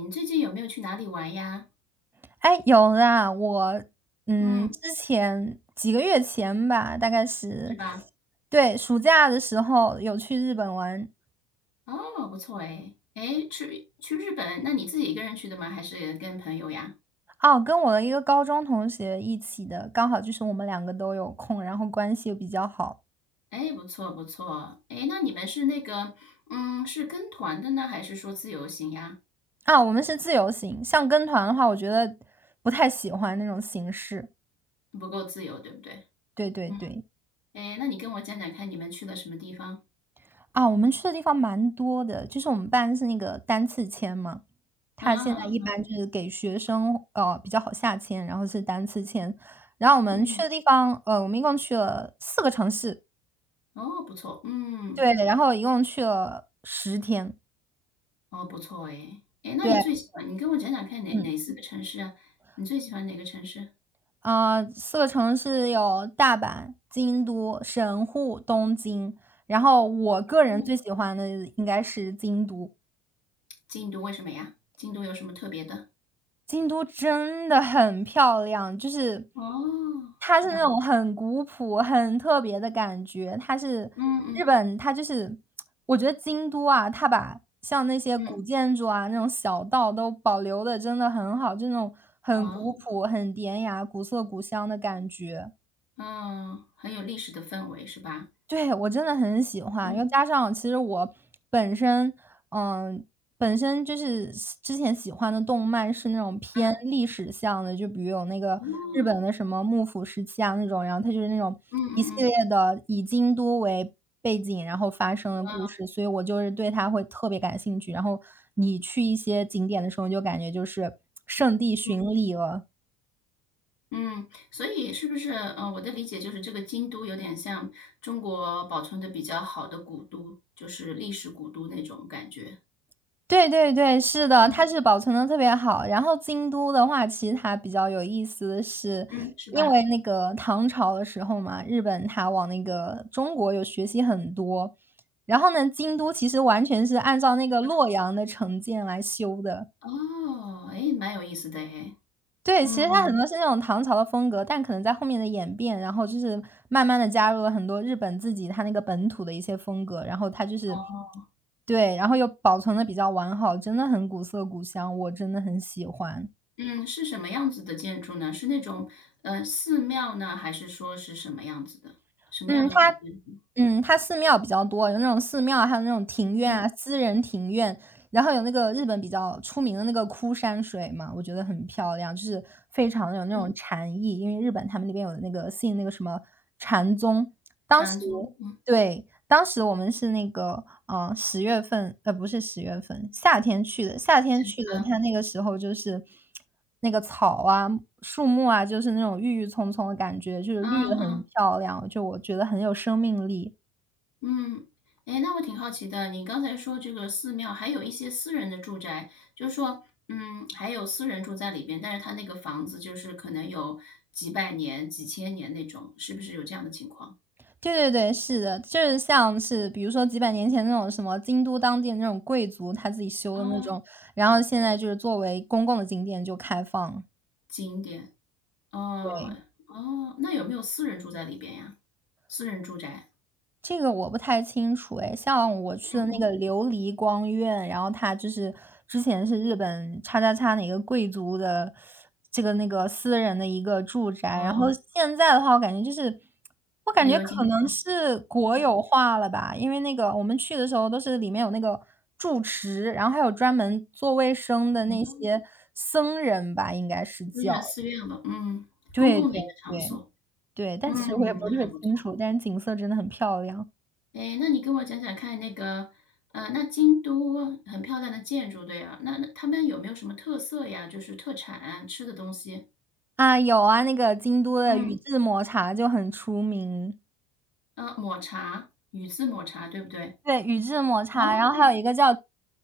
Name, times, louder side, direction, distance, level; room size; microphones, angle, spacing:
voice 1, 0.0-1.7 4.4-4.7 7.7-8.0 11.9-16.9 23.5-29.2 34.9-36.0 36.7-36.9 37.5-39.8 45.0-45.7 50.1-50.4 53.8-55.0 58.3-62.1 62.6-63.7 70.5-70.7 73.7-74.5 74.8-75.8 79.4-80.1 80.5-80.7 84.0-84.4 88.2-88.3 92.3-92.7 96.0-98.3 99.8-100.0 106.5-106.8 108.6-109.1 111.7-112.3 115.3-115.7 121.9-122.0 123.9-132.6 134.4-134.6 139.1-139.7 149.8-151.9 152.6-153.2 160.7-161.2 166.6-171.9 172.3-173.4 176.5-176.6 183.3-183.5 187.8-188.6 194.4-194.9 200.6-201.2 204.2-204.6 205.1-209.8 210.1-217.1 223.4-223.7 227.5-228.1 228.7-229.4 229.7-231.7 232.3-233.0 235.9-236.3 244.3-244.7 247.0-247.7 248.6-248.7 254.9-255.3 257.3-258.6 259.0-260.0 260.9-261.8 264.1-265.9 266.3-272.6 274.6-274.9 277.8-278.6 278.9-280.1 281.1-281.7, left 7 dB, 70° left, 3.7 m, -32 dB
voice 2, 2.4-3.8 4.3-7.8 8.5-11.1 17.4-22.9 29.7-32.1 32.6-34.3 36.4-37.0 40.5-44.4 45.0-52.9 55.0-57.3 59.6-59.8 61.1-61.3 64.2-69.1 69.5-72.7 76.5-79.2 80.2-83.9 84.4-85.4 85.9-87.4 87.6-91.9 92.2-95.5 98.5-101.1 101.5-102.1 102.5-103.0 103.4-108.6 108.9-111.5 112.0-113.9 114.2-118.2 118.6-120.9 121.3-122.6 133.3-139.1 139.5-144.7 145.3-149.7 152.4-160.8 161.7-166.3 172.5-172.9 173.6-182.4 182.7-186.2 186.6-187.3 187.7-188.3 188.7-189.0 189.3-190.6 190.9-196.0 196.8-203.5 217.6-223.8 224.2-227.0 229.0-229.3 233.6-241.7 242.3-246.2 246.9-251.8 252.2-255.4 255.8-257.6 258.9-259.2 259.7-260.0 260.6-263.7 273.2-276.9 280.3-282.2, right 3 dB, 15° right, 0.7 m, -25 dB
12.0 x 4.7 x 2.9 m
hypercardioid pair, 70°, 17 cm